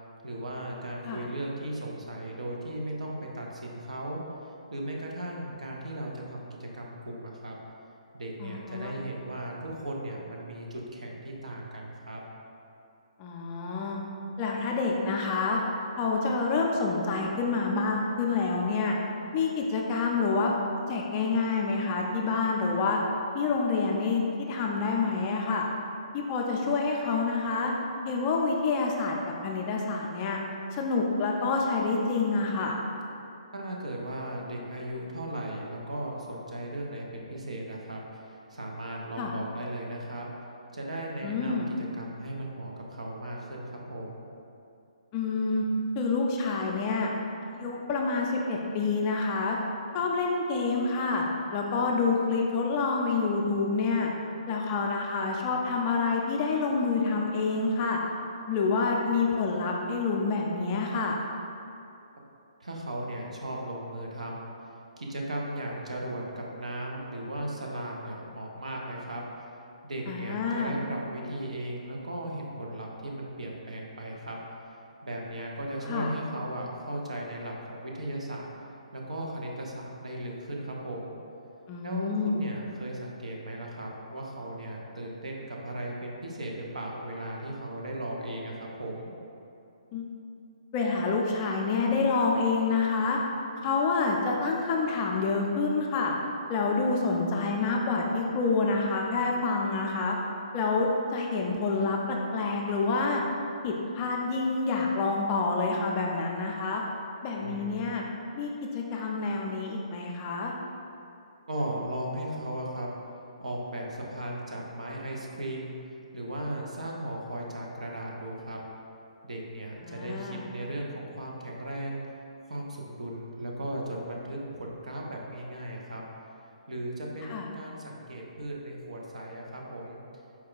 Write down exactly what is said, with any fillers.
หรือว่าการคุยเรื่ค่ะองที่สงสัยโดยที่ไม่ต้องไปตัดสินเขาหรือแม้กระทั่งการที่เราจะทำกิจกรรมกลุ่มอะครับเด็กอ๋เนี่ยจะได้อเห็นว่าทุกคนเนี่ยมันมีจุดแข็งที่ต่างกันครับ อ๋อแล้วถ้าเด็กนะคะเขาจะเริ่มสนใจขึ้นมามากขึ้นแล้วเนี่ยมีกิจกรรมหรือว่าโพรเจกต์ง่ายๆไหมคะที่บ้านหรือว่าที่โรงเรียนนี่ที่ทำได้ไหมอะค่ะที่พอจะช่วยให้เขานะคะเห็นว่าวิทยาศาสตร์กับคณิตศาสตร์เนี่ยสนุกแล้วก็ใช้ได้จริงอะค่ะถ้าเกิดว่าเด็กอายุเท่าไหร่แล้วก็สนใจเรื่องไหนเป็นพิเศษนะครับสามารถลองบอกค่ะได้เลยนะครับจะได้แนะอืม นำกิจกรรมให้มันเหมาะกับเขามากขึ้นครับผม อืมคือลูกชายเนี่ยอายุประมาณสิบเอ็ดปีนะคะชอบเล่นเกมค่ะแล้วก็ดูคลิปทดลองในยูทูบเนี่ยแล้วเขานะคะชอบทำอะไรที่ได้ลงมือทำเองค่ะหรือว่ามีผลลัพธ์ให้ลุ้นแบบเนี้ยค่ะถ้าเขาเนี่ยชอบลงมือทำกิจกรรมอย่างจรวดกับน้ำหรือว่าสลามเนี่ยเหมาะมากเลยครับเด็กอ่เนี่ยจะได้าปรับวิธีเองแล้วก็เห็นผลลัพธ์ที่มันเปลี่ยนแปลงไปครับแบบเนี้ยก็จะช่วยให้ค่ะ เขาอะเข้าใจในหลักของวิทยาศาสตร์แล้วก็คณิตศาสตร์ได้ลึกขึ้นครับผมอืแล้วคุณเนี่ยม เคยสังเกตไหมล่ะครับว่าเขาเนี่ยตื่นเต้นกับอะไรเป็นพิเศษหรือเปล่าเวลาที่เขาได้ลองเองอะครับผม อืมเวลาลูกชายเนี่ยได้ลองเองนะคะเขาอะจะตั้งคำถามเยอะขึ้นค่ะแล้วดูสนใจมากกว่าที่ครูนะคะแค่ฟังนะคะแล้วจะเห็นผลลัพธ์แปลกๆหรือว่าผิดพลาดยิ่งอยากลองต่อเลยค่ะแบบนั้นนะคะแบบนี้เนี่ยมีกิจกรรมแนวนี้อีกไหมคะก็ลองให้เขาอะครับออกแบบสะพานจากไม้ไอศครีมหรือว่าสร้างหอคอยจากกระดาษดูครับเด็กเนี่ยจะอ่ได้คิดในาเรื่องของความแข็งแรงความสมดุลแล้วก็จดบันทึกผลกราฟแบบง่ายๆอะครับหรือจะเป็นค่ะ การสังเกตพืชในขวดใสอะครับผม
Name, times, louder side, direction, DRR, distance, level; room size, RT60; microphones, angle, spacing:
voice 1, 0.2-4.2 4.7-7.6 8.1-12.2 33.5-40.3 40.7-44.3 62.6-64.4 65.0-69.3 69.8-74.4 75.0-78.5 78.9-81.2 81.8-89.1 107.3-107.8 111.5-112.9 113.4-115.8 116.1-118.6 119.2-122.0 122.5-126.0 126.7-130.0, right 1 dB, 75° right, -1 dB, 0.6 m, -36 dB
voice 2, 8.4-8.9 13.2-14.0 14.4-15.6 16.0-19.0 19.3-20.5 20.9-23.0 23.3-25.6 26.1-27.7 28.1-30.4 30.7-32.8 39.2-39.3 41.2-41.7 45.1-45.6 46.0-47.1 47.5-49.6 49.9-51.2 51.5-54.1 54.5-58.0 58.5-61.2 70.1-70.8 75.8-76.1 81.7-82.5 89.9-90.1 90.7-93.2 93.6-96.1 96.5-100.2 100.5-103.2 103.6-106.8 107.2-108.0 108.3-110.5 119.8-120.4 127.2-127.5, left 4 dB, 25° left, 0 dB, 0.4 m, -28 dB
4.2 x 2.3 x 3.8 m, 2.7 s
figure-of-eight pair, 135°, 4 cm